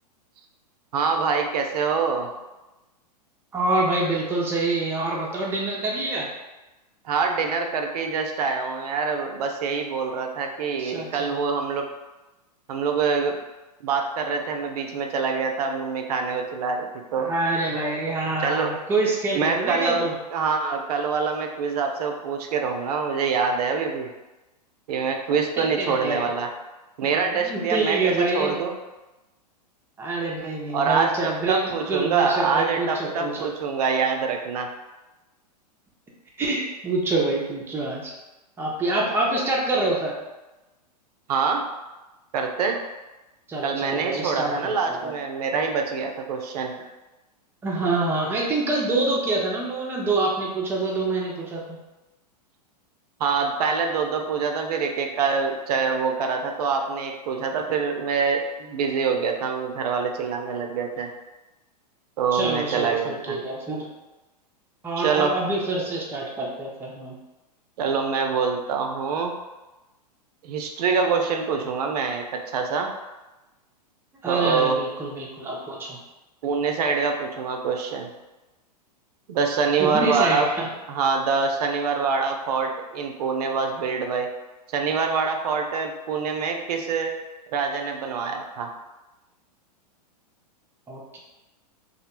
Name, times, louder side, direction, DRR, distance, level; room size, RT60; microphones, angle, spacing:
voice 1, 0.9-2.3 7.0-11.9 12.7-13.4 13.8-17.3 18.4-18.7 19.3-24.1 24.9-26.5 27.0-28.7 30.7-34.7 41.3-41.6 42.3-42.8 43.6-46.7 53.2-61.1 62.2-63.4 65.0-65.3 67.8-69.3 70.4-72.9 74.3-74.8 76.4-78.1 79.3-80.5 80.9-84.3 84.7-87.1 87.5-88.7, right 5 dB, 65° right, 4 dB, 0.4 m, -25 dB
voice 2, 3.5-6.3 10.8-11.4 17.2-20.1 25.6-26.3 27.1-28.6 30.0-33.5 36.4-38.1 38.6-40.2 43.5-45.1 47.6-51.8 62.3-63.9 64.8-67.2 74.2-76.0 79.8-80.7 90.9-91.2, right 2 dB, 10° right, -3 dB, 0.5 m, -26 dB
2.4 x 2.0 x 3.0 m, 1.1 s
hypercardioid pair, 110°, 21 cm